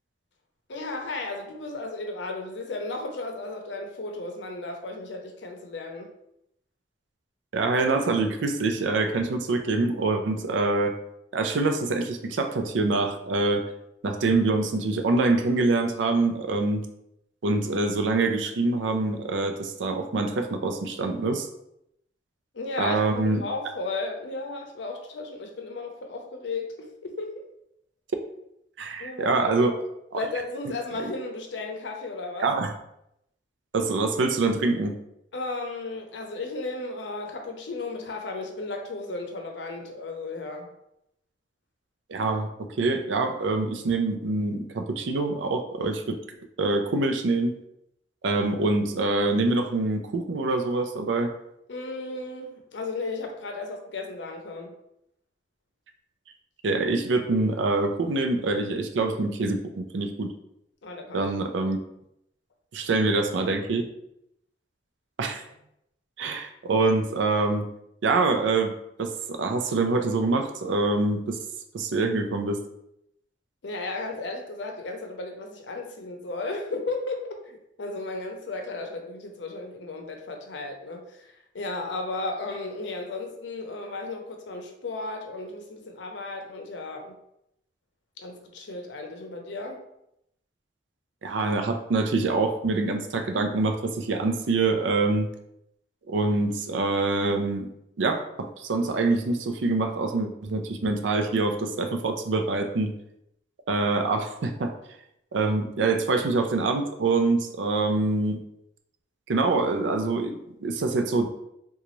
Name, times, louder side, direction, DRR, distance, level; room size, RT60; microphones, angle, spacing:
voice 1, 0.7-6.1 22.5-27.4 29.0-29.8 30.1-32.5 35.3-40.7 51.7-54.7 60.8-61.3 73.6-87.2 88.2-89.8, left 3 dB, 80° left, 3 dB, 0.6 m, -34 dB
voice 2, 7.5-10.9 11.3-13.6 14.0-16.8 17.4-21.5 22.8-23.4 28.8-29.7 31.0-31.1 32.4-32.7 33.7-34.9 42.1-46.2 46.6-47.5 48.2-51.3 56.6-60.3 61.1-61.8 62.7-63.8 65.2-65.4 66.2-67.7 68.0-68.7 69.0-71.4 71.7-72.6 91.2-95.3 96.1-97.7 98.0-102.9 103.7-104.7 105.3-108.4 109.3-111.3, right 3 dB, 85° right, 6 dB, 0.4 m, -25 dB
3.8 x 2.3 x 3.0 m, 0.79 s
head